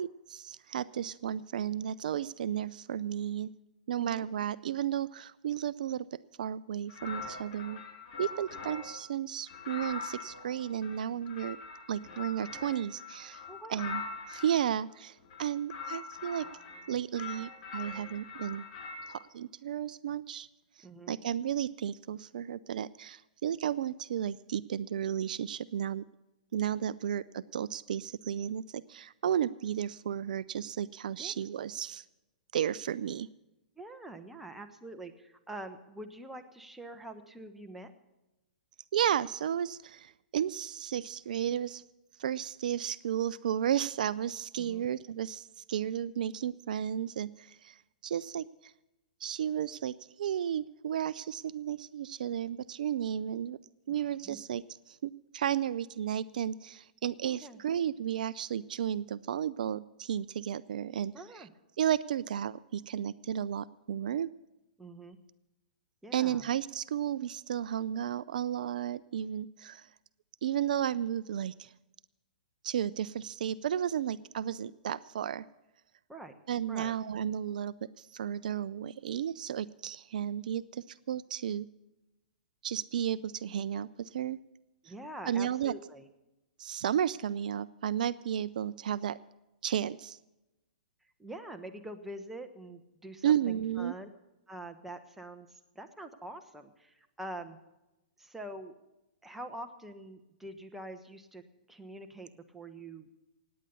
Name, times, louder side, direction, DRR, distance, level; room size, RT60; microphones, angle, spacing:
voice 1, 0.0-3.5 3.9-7.8 8.2-11.6 11.9-13.4 13.7-14.0 14.3-16.5 16.9-18.6 19.1-20.5 21.1-26.0 26.5-32.0 32.5-33.3 38.9-41.8 42.2-48.7 49.2-53.6 53.9-61.4 61.8-64.3 66.1-69.9 70.4-71.7 72.6-75.5 76.5-81.7 82.6-84.4 85.3-85.7 86.6-89.2 89.6-90.2 93.2-93.9, right 10 dB, 65° right, 18 dB, 0.4 m, -33 dB
sound 1, 6.9-9.0 9.5-14.6 15.2-16.8 17.1-19.1, left 5 dB, 50° left, 5.9 m, -42 dB
voice 2, 13.5-13.9 20.8-21.2 31.2-31.3 33.8-37.9 44.6-44.9 53.9-54.4 57.4-57.6 61.1-61.5 64.8-65.2 66.0-66.5 76.1-76.4 76.7-77.0 84.8-86.0 91.2-94.1 94.5-97.6 98.2-98.7 99.2-101.4 101.7-103.1, right 1 dB, 5° right, 5 dB, 1.2 m, -45 dB
17.0 x 9.5 x 6.9 m, 0.99 s
hypercardioid pair, 120°, 5 cm